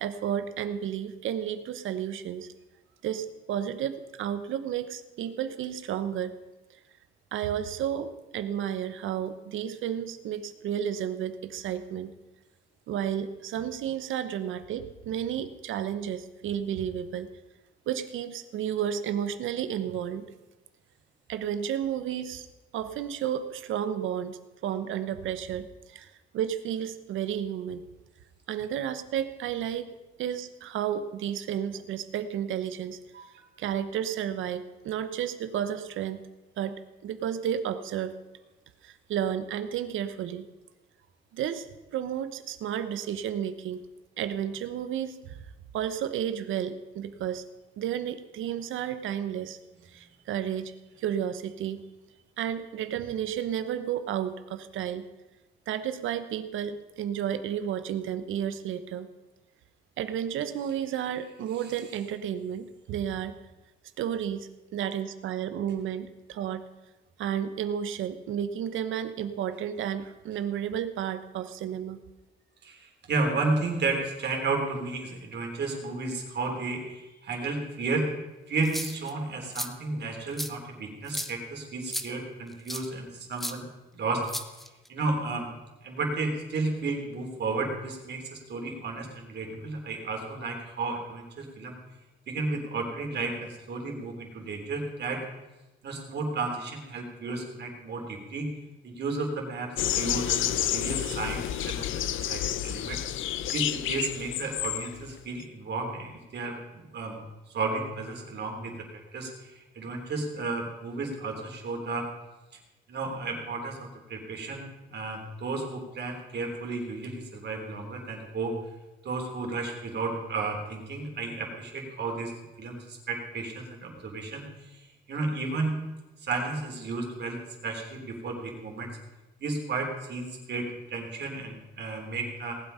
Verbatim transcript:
effort, and belief can lead to solutions. This positive outlook makes people feel stronger. I also admire how these films mix realism with excitement. While some scenes are dramatic, many challenges feel believable, which keeps viewers emotionally involved. Adventure movies often show strong bonds formed under pressure, which feels very human. Another aspect I like is how these films respect intelligence. Characters survive not just because of strength, but because they observe, learn, and think carefully. This promotes smart decision making. Adventure movies also age well because their ne- themes are timeless. Courage, curiosity, and determination never go out of style. That is why people enjoy rewatching them years later. Adventurous movies are more than entertainment, they are stories that inspire movement, thought, and emotion, making them an important and memorable part of cinema. Yeah, one thing that stand out to me is adventures movies, how they handle fear. Fear is shown as something natural, not a weakness. Characters feel scared, confused, and someone lost. You know, um, and but they still feel move forward. This makes the story honest and relatable. I also like how adventure film begin with ordinary life and slowly move into danger. That the smooth transition helps viewers connect more deeply. The use of the maps, clues, and mysterious signs adds an exciting element. These details make the audiences feel involved if they are um, solving puzzles along with the characters. Adventures uh, movies also show the you know uh, importance of the preparation. Uh, those who plan carefully usually survive longer than go. Those who rush without uh, thinking. I appreciate how these films respect patience and observation. You know, even silence is used well, especially before big moments. These quiet scenes create tension and uh, make the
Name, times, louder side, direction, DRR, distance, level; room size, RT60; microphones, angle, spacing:
voice 1, 0.0-2.5 3.0-6.3 7.3-12.1 12.9-17.3 17.9-20.2 21.3-22.5 22.7-27.8 28.5-29.9 30.2-33.0 33.6-36.2 36.6-38.2 38.8-40.5 41.3-43.8 44.2-45.4 45.7-47.4 47.8-49.6 49.9-51.8 52.4-55.0 55.7-59.1 60.0-63.4 64.0-66.6 67.2-72.0, right 9 dB, 80° right, 12 dB, 1.0 m, -32 dB
voice 2, 72.6-78.1 78.5-83.6 83.9-84.2 84.9-85.5 85.8-91.8 92.3-95.2 95.8-98.5 98.8-103.0 103.5-107.2 107.5-112.1 112.9-118.5 119.0-122.3 122.6-124.4 124.7-124.8 125.1-125.7 126.2-128.9 129.4-132.5, right 3 dB, 60° right, 1 dB, 3.4 m, -33 dB
sound 1, 78.6-79.1 79.5-79.7 80.4-80.5 81.1-81.3 81.9-82.1 82.7-82.9 83.4-83.5 84.3-84.9, equal, ahead, 1.1 m, -34 dB
sound 2, 99.8-105.1, left 12 dB, 80° left, 0.6 m, -30 dB
18.5 x 8.1 x 5.6 m, 1.1 s
cardioid pair, 90°, 20 cm